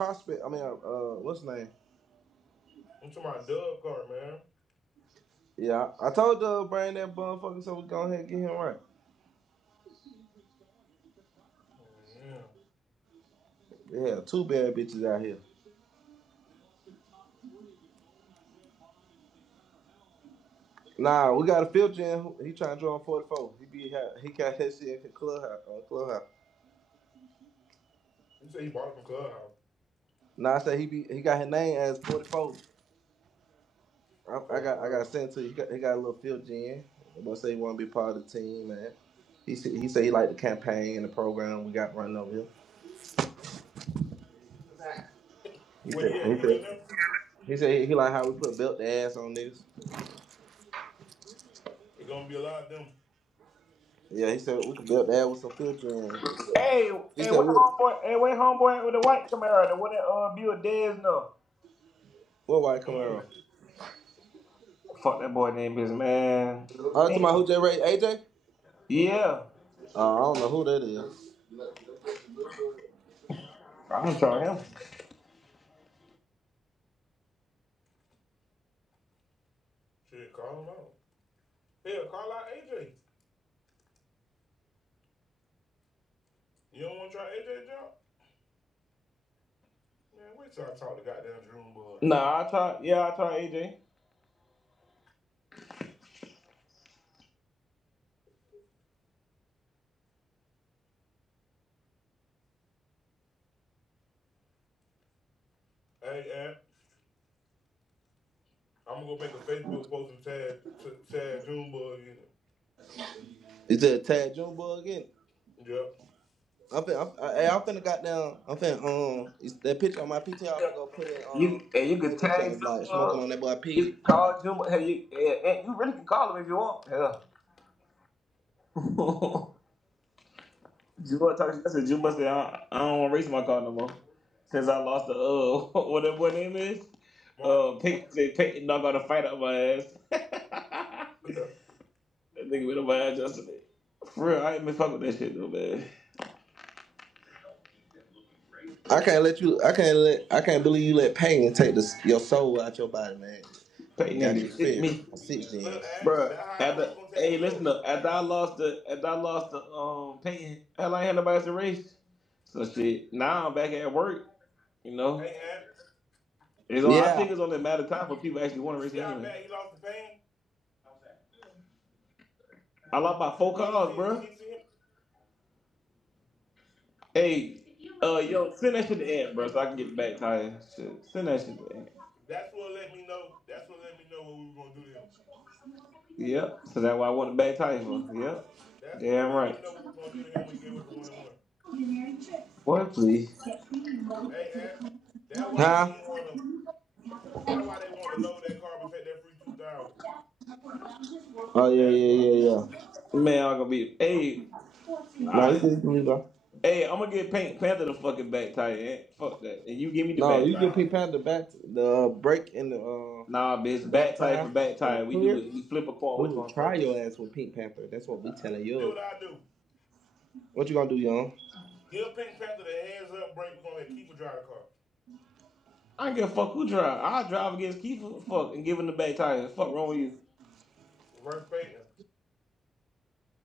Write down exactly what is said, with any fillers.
prospect. I mean, uh, uh what's his name? I'm talking about Dub card, man. Yeah, I told Dub bring that motherfucker so we go ahead and get him right. Yeah. Yeah, two bad bitches out here. Nah, we got a filter in. He trying to draw on forty-four. He be he got that shit in the clubhouse. On clubhouse. You say he bought it from clubhouse? Nah, I said he be he got his name as forty-four. I, I got I got to send it to you. He got, he got a little filter in. I'm gonna say he want to be part of the team, man. He said he said he liked the campaign and the program we got running over here. He said, he said, he said he, he like how we put belt the ass on niggas. It's gonna be a lot of them. Yeah, he said we could build that with some filter in. Hey, he hey, what homeboy? Hey, wait, homeboy with the white Camaro, the one that uh build Dez now. What white Camaro? Fuck that boy name is, man. Oh, talking about who J Ray A J? Yeah. Uh, I don't know who that is. I'm sorry him. Shit, call him out. Yeah, call out A J. You don't want to try A J job? Man, wait till I talk to goddamn Drew boy. Nah, I talk. Yeah, I talk A J. Hey, Aunt. I'm gonna go make a Facebook post and tag tag Junebug in it. You said tag Junebug again? Yep. I'm finna, I'm, I, I'm finna got down. I'm finna um that picture on my P T R. I'm gonna go put it on. You and you can tag like smoking on that boy P. You call Junebug. Hey, you, yeah, you really can call him if you want. Yeah. You want to talk? I said Junebug said I, I don't want to race my car no more since I lost the uh what that boy name is. Uh, Peyton said Peyton not gonna fight up my ass. That nigga went on my ass yesterday. For real, I ain't been fucking with that shit though, man. I can't let you. I can't let. I can't believe you let Peyton take the, your soul out your body, man. Peyton got you fit me, bro. After, hey, listen up. After I lost the, after I lost the um Peyton, hell, I ain't had nobody to race. So shit. Now I'm back at work. You know. It's on, yeah. I think it's only a matter of time for people actually want to race yeah, anyway. Man, you lost the Peyton? I lost by four cars, bro. Hey, uh, yo, send that shit to Ant, bro, so I can get the back tire. Shit. Send that shit to Ant. That's what let me know. That's what let me know what we were gonna do to him. Yep. So that's why I want the back tire for. Yep. That's damn right. Know what we're gonna do to him when we get with the one what, please? Hey, Ant, that's why huh? They want to, that's why they want to load that car and take that free two thousand. Oh yeah, yeah, yeah, yeah. Man, I'm gonna be. Hey. Nah, hey, I'm gonna get Pink Panther the fucking back tire. Eh? Fuck that. And you give me the no, back tire. No, you give Pink Panther the back, the brake and the. Uh, nah, bitch, back tire, tire for back tire. We do it. We flip a coin. We're gonna try your ass with Pink Panther. That's what we telling you. Do what I do. What you gonna do, young? Give Pink Panther the hands up brake. We're gonna let Keeper drive the car. I don't give a fuck who drive. I'll drive against Keefer. Fuck and give him the back tire. Fuck wrong with you? Reverse Peyton.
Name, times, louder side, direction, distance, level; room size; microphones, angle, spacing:
voice 1, 0.0-1.7 5.6-8.8 13.9-15.4 16.1-16.2 16.9-17.2 17.5-17.7 20.2-20.3 21.0-26.2 30.4-32.6 34.3-36.8 37.2-38.9 39.5-42.5 42.8-44.1 44.8-45.1 45.8-46.6 46.9-49.5 49.8-50.2 50.7-50.9 51.3-51.4 51.7-51.8 54.1-56.2 56.5-56.6 57.2-57.6 62.5-63.2 63.8-64.0 64.3-64.4 66.8-68.2 69.1-69.2 69.9-72.9 74.1-74.2 109.6-109.8 112.8-115.0 116.7-121.5 122.0-123.9 148.7-153.4 154.1-154.3 154.6-154.8 155.3-155.8 166.8-167.3 185.7-185.9 186.2-186.4 187.9-188.3 190.1-191.3 191.6-192.5 193.5-194.9 195.3-195.9 196.3-196.6 197.0-197.6 198.2-198.3 199.8-200.2 200.5-203.2 204.5-206.2 210.2-213.2 213.8-214.5 214.8-215.4 216.2-218.9 220.3-221.6 223.9-224.0 225.1-225.2 228.3-228.4 230.0-230.1, right 8 dB, 90° right, 0.8 m, -28 dB
voice 2, 3.0-4.4 11.8-12.5 28.4-29.5 34.4-35.1 45.9-46.8 52.0-52.9 62.9-63.2 80.1-80.9 81.8-82.9 86.7-87.9 90.1-92.0 106.0-106.5 108.9-112.2 115.6-115.9 137.4-137.6 141.2-141.5 155.5-157.6 165.2-165.6 168.8-170.1 173.6-174.6 182.3-185.1 188.8-191.3 194.3-194.8 195.3-196.4 197.5-199.9 201.8-202.3 210.5-210.8 218.8-219.4 221.9-224.6 231.1-231.9, left 3 dB, 50° left, 3.6 m, -40 dB
voice 3, 56.1-61.2 64.9-66.7 67.1-67.2 68.9-69.4 72.4-72.6 73.3-75.0 92.0-93.7 95.5-95.9 96.1-96.3 120.6-120.7 121.0-123.2 123.8-127.1 128.7-129.4 131.0-133.9 134.5-136.8 137.4-141.4 142.4-143.6 144.0-146.0 147.3-147.5 148.5-148.7 154.0-154.9 155.2-155.5 156.0-156.3 156.6-156.9 157.2-161.8 162.5-164.2 164.8-165.2 166.7-169.2 172.8-174.3 177.1-182.1 186.2-188.4 189.0-189.5 192.7-193.5 194.1-194.2 198.1-198.2 200.8-200.9 203.1-204.4 205.2-205.6 206.6-210.7 213.3-216.7 218.2-218.3 226.0-230.1, left 3 dB, 30° left, 1.3 m, -28 dB
13.0 x 8.7 x 2.5 m
wide cardioid pair, 120°, 0 cm